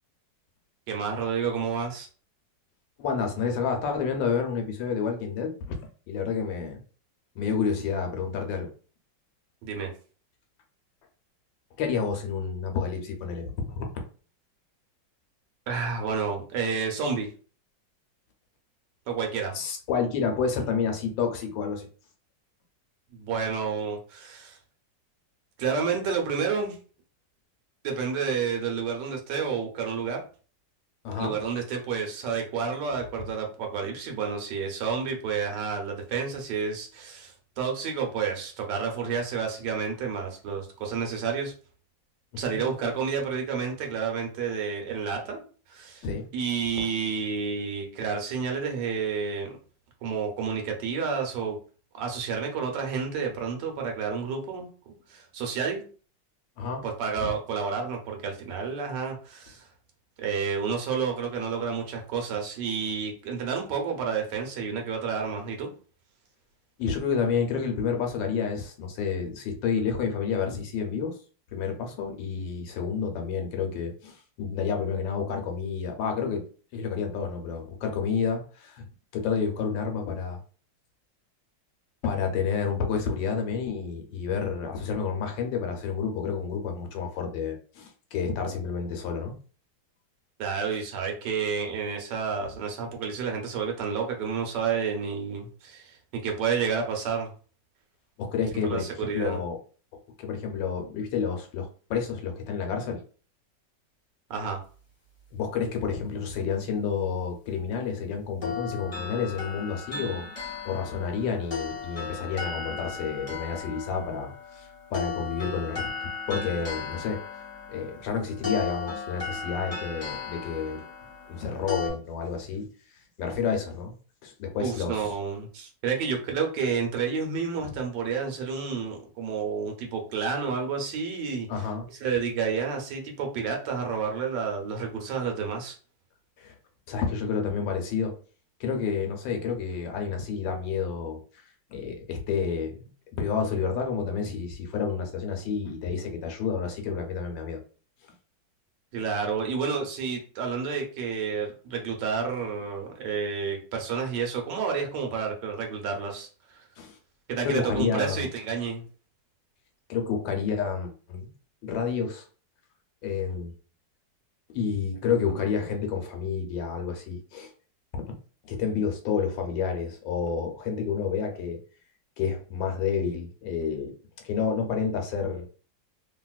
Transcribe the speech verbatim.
¿Qué más, Rodrigo? ¿Cómo vas? ¿Cómo andás, Andrés? Acá estaba terminando de ver un episodio de Walking Dead y la verdad que me, me dio curiosidad preguntarte algo. Dime. ¿Qué harías vos en un apocalipsis, ponele? Ah, bueno, eh, zombie o cualquiera. S- Cualquiera, puede ser también así tóxico o algo así. Bueno, claramente lo primero depende de- del lugar donde esté o buscar un lugar. El lugar Ajá. donde esté, pues adecuarlo, adecuarlo al apocalipsis. Bueno, si es zombie, pues a la defensa. Si es tóxico, pues tocar refugiarse básicamente, más las cosas necesarias. Salir a Ujú. buscar comida periódicamente, claramente de, en lata. Sí. Y crear señales de, como comunicativas o asociarme con otra gente de pronto para crear un grupo social, pues Ajá. para colaborarnos, porque al final, ajá, eh, uno solo creo que no logra muchas cosas y entrenar un poco para defensa y una que otra arma. ¿Y tú? Y yo creo que también, creo que el primer paso que haría es, no sé, si estoy lejos de mi familia, ver si siguen vivos, primer paso. Y segundo, también creo que intentaría primero que nada buscar comida. Va, creo que es lo que harían todos, ¿no? Pero buscar comida, tratar de buscar un arma para para tener un poco de seguridad también y, y ver, asociarme con más gente para hacer un grupo. Creo que un grupo es mucho más fuerte que estar simplemente solo, ¿no? Claro, y sabes que en esas, en esas apocalipsis la gente se vuelve tan loca que uno no sabe ni, ni qué puede llegar a pasar ¿Vos creés que, por por la seguridad. ejemplo, que por ejemplo, viste los, los presos, los que están en la cárcel? Ajá. ¿Vos creés que, por ejemplo, ellos seguirían siendo criminales, seguirían comportándose como criminales en un mundo así o, o razonarían y, y empezarían a comportarse de manera civilizada para, para convivir con el resto? Porque, no sé, eh, ya no existiría, digamos, la necesidad de que, de que se roben o algo así. Me refiero a eso, ¿no? Después Uf, los... no. Mira que yo creo que entre ellos mismos hasta podrían ser un, como un tipo clan o algo así y, y Ajá. se dedicarían así tipo piratas a robarle la- los recursos a los demás. ¿Sabes que yo creo también parecido? Creo que, no sé, creo que alguien así da miedo, eh, esté privado de su libertad, como también si, si fuera una situación así y te dice que te ayuda o algo así, creo que a mí también me da miedo. Claro, y bueno, si hablando de que reclutar eh, personas y eso, ¿cómo harías como para rec- reclutarlas? ¿Qué tal Creo que que te toque un preso y buscaría, te engañe? creo que buscaría mm, radios, eh, y creo que buscaría gente con familia, algo así, que estén vivos todos los familiares, o gente que uno vea que, que es más débil, eh, que no, no aparenta ser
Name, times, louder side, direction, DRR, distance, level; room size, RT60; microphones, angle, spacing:
voice 1, 0.9-2.1 9.6-9.9 15.7-17.3 19.1-19.6 23.1-24.6 25.6-26.8 27.8-30.2 31.2-41.5 42.4-45.4 45.7-46.0 46.3-49.6 50.0-51.6 51.9-55.8 56.8-59.7 60.2-65.7 90.4-97.3 98.7-99.4 104.3-104.6 124.6-131.7 131.9-135.8 148.9-156.6 157.3-158.8, right 6 dB, 75° right, 2 dB, 1.4 m, -30 dB
voice 2, 3.0-5.7 6.1-6.8 7.4-8.7 11.8-13.9 19.5-21.9 31.0-31.3 42.5-42.6 46.0-46.3 56.6-56.8 57.2-57.3 66.8-71.2 71.5-78.8 79.1-80.4 82.0-89.4 98.2-99.6 100.2-103.0 105.3-117.2 117.7-120.8 121.3-122.7 123.2-123.9 124.2-125.1 131.5-131.9 136.4-136.6 136.9-138.2 138.6-141.2 141.7-147.6 156.8-156.9 157.4-158.3 159.9-161.3 161.6-162.2 163.0-163.5 164.5-167.5 167.9-168.1 168.4-171.6 172.2-173.9 174.2-175.5, left 6 dB, 90° left, 3 dB, 1.4 m, -30 dB
sound 1, 108.4-121.9, left 5 dB, 30° left, 0.7 m, -36 dB
2.9 x 2.8 x 2.3 m, 0.40 s
omnidirectional pair, 2.0 m